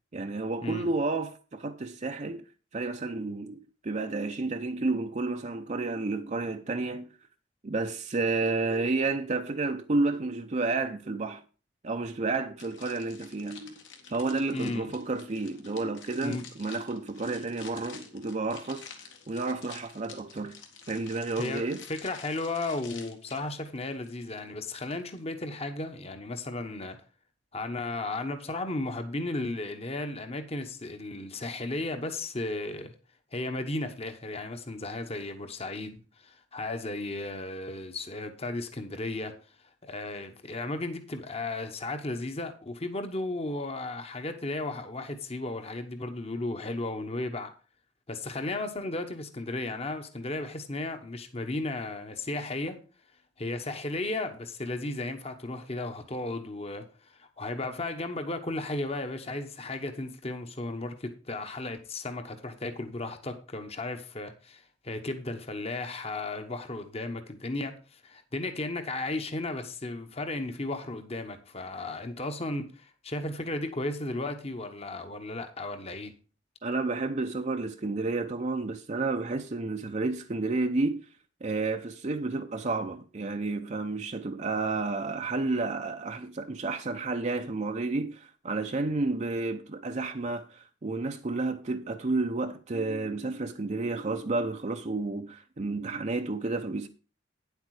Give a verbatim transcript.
يعني هو كله امم. اه في خط الساحل، فرق مثلا بيبقى ده عشرين تلاتين كيلو من كل مثلا قرية للقرية التانية. بس آه، هي انت فكرة كل الوقت مش بتبقى قاعد في البحر، او مش بتبقى قاعد في القرية اللي انت فيها. فهو ده اللي كنت امم. بفكر فيه، اللي هو لو كده ما ناخد في قرية تانية بره وتبقى ارخص، ونعرف نروح حفلات اكتر. فاهم دماغي قصدي هي ايه؟ فكرة حلوة، وبصراحة شايف إن هي لذيذة يعني. بس خلينا نشوف بقية الحاجة يعني. مثلا أنا أنا بصراحة من محبين ال- اللي هي الأماكن الس- الساحلية، بس آه، هي مدينة في الآخر يعني. مثلا زي حاجة زي بورسعيد، حاجة زي آه، س- آه، بتاع دي اسكندرية. آه، الأماكن دي بتبقى ساعات لذيذة. وفي برضو آه، حاجات اللي هي واحد واحد سيوة والحاجات دي برضو بيقولوا حلوة، ونويبع. بس خلينا مثلا دلوقتي في اسكندريه. يعني انا في اسكندريه بحس ان هي مش مدينه سياحيه، هي ساحليه بس لذيذه. ينفع تروح كده وهتقعد و... وهيبقى فيها جنبك بقى كل حاجه بقى يا باشا. عايز حاجه تنزل تجيب من السوبر ماركت، حلقه السمك هتروح تاكل براحتك، مش عارف آه، كبده الفلاح، آه، البحر قدامك. الدنيا الدنيا كانك عايش هنا، بس فرق ان في بحر قدامك. فانت اصلا شايف الفكره دي كويسه دلوقتي ولا ولا لا ولا ايه؟ انا بحب السفر لاسكندريه طبعا، بس انا بحس ان سفريه اسكندريه دي آه، في الصيف بتبقى صعبه يعني، فمش هتبقى حل أحسن، مش احسن حل يعني في المواضيع دي. علشان ب- بتبقى زحمه، والناس كلها بتبقى طول الوقت آه، مسافره اسكندريه، خلاص بقى بيخلصوا امتحانات وكده،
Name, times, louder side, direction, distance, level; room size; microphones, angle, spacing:
voice 1, 0.1-2.4 2.7-7.1 7.6-11.4 11.8-13.8 14.1-20.6 20.9-21.8 76.6-81.1 81.4-96.9, right 3 dB, 35° right, 0.6 m, -31 dB
sound 1, 12.6-25.2, left 6 dB, 75° left, 2.1 m, -50 dB
voice 2, 14.5-14.9 16.2-16.5 21.4-27.0 27.5-32.9 33.3-39.3 39.8-47.5 48.1-52.8 53.4-76.1, left 2 dB, 35° left, 1.1 m, -35 dB
9.6 x 8.1 x 4.8 m
head